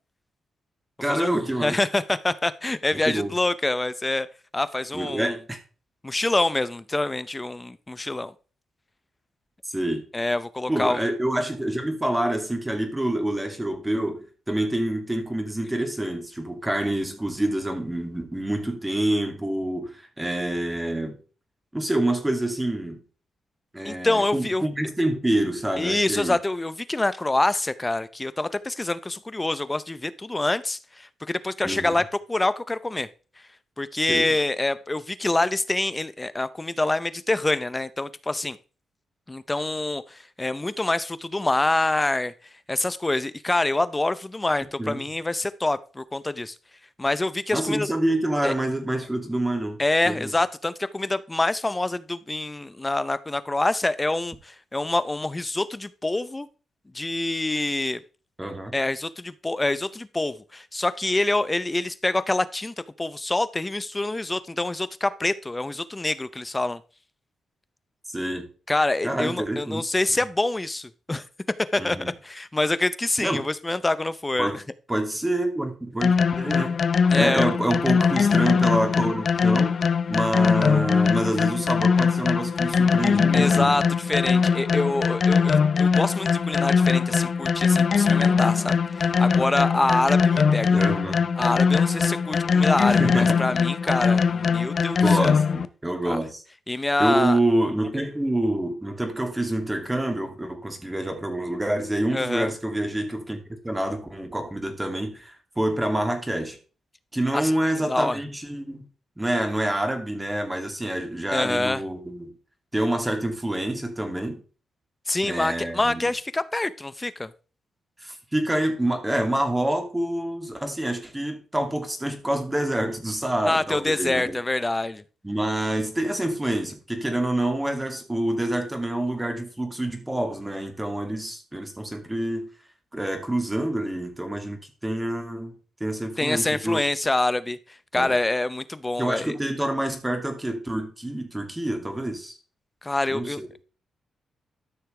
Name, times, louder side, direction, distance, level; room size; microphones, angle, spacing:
voice 1, 1.0-1.8 2.9-3.3 4.9-5.6 9.7-10.0 10.7-21.1 21.7-23.0 23.7-26.4 31.6-32.0 33.9-34.3 44.8-45.0 47.5-50.3 58.4-58.7 68.1-68.5 69.0-69.8 71.8-72.1 73.2-73.4 74.4-74.6 74.9-76.8 77.1-79.8 80.1-83.7 90.7-91.2 92.9-93.4 95.0-96.4 97.0-106.6 107.1-108.9 109.2-112.3 112.7-114.4 115.2-116.1 118.0-124.4 125.2-132.5 132.9-136.8 137.9-138.2 139.0-142.4 143.1-143.5, right 1 dB, 10° right, 2.5 m, -27 dB
voice 2, 1.6-4.3 4.5-5.3 6.0-8.3 10.1-11.0 23.8-24.7 25.8-33.1 33.8-38.6 39.3-42.3 42.7-46.5 47.0-47.9 48.4-48.5 49.8-56.5 56.9-58.0 58.7-66.8 68.7-71.2 71.7-74.6 77.1-77.5 83.3-90.8 91.4-95.4 96.0-96.2 96.7-97.4 102.1-102.5 107.3-107.5 107.9-108.2 111.3-111.8 115.1-117.3 123.5-125.0 136.2-137.6 137.9-139.3 142.8-143.4, left 2 dB, 20° left, 0.7 m, -26 dB
Suspence background, 76.0-95.7, left 6 dB, 55° left, 0.6 m, -21 dB
13.0 x 6.6 x 3.4 m
cardioid pair, 80°, 0 cm